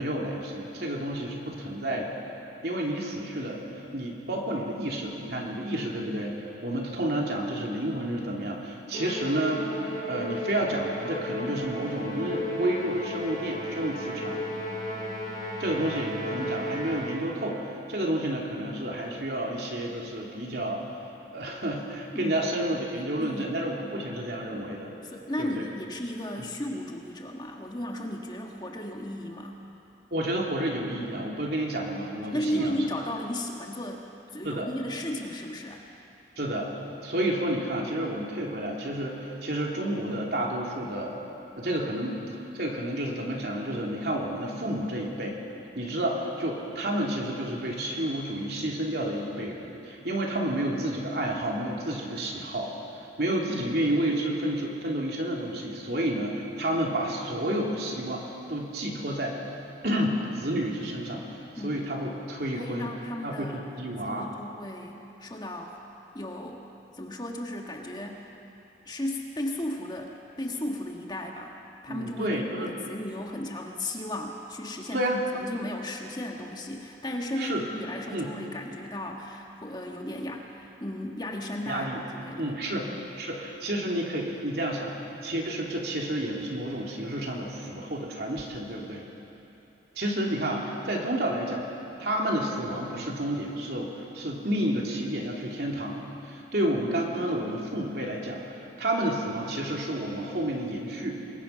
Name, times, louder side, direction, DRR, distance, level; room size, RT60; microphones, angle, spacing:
voice 1, 0.0-2.2 2.6-6.3 6.6-9.7 10.1-14.4 15.6-20.8 21.3-24.9 25.4-25.6 26.4-26.5 30.1-32.7 34.4-34.7 36.4-36.7 37.0-41.1 41.6-42.2 42.5-45.4 45.7-52.7 53.0-59.4 59.8-61.2 61.6-62.9 63.2-63.5 63.8-64.3 71.9-72.7 74.9-75.2 77.4-77.6 78.1-78.3 81.6-82.0 82.4-82.8 83.2-89.0 89.9-91.7 92.0-101.2, right 1 dB, 60° right, -1 dB, 3.1 m, -30 dB
Musical instrument, 8.9-17.4, equal, 45° left, 5.8 m, -34 dB
voice 2, 23.2-23.5 25.0-29.6 32.3-34.0 34.3-35.8 61.6-61.8 62.5-63.7 64.0-66.6 66.9-68.3 68.8-71.6 71.8-83.0, left 1 dB, 25° left, 1 dB, 1.6 m, -35 dB
26.5 x 21.5 x 5.9 m, 3.0 s
head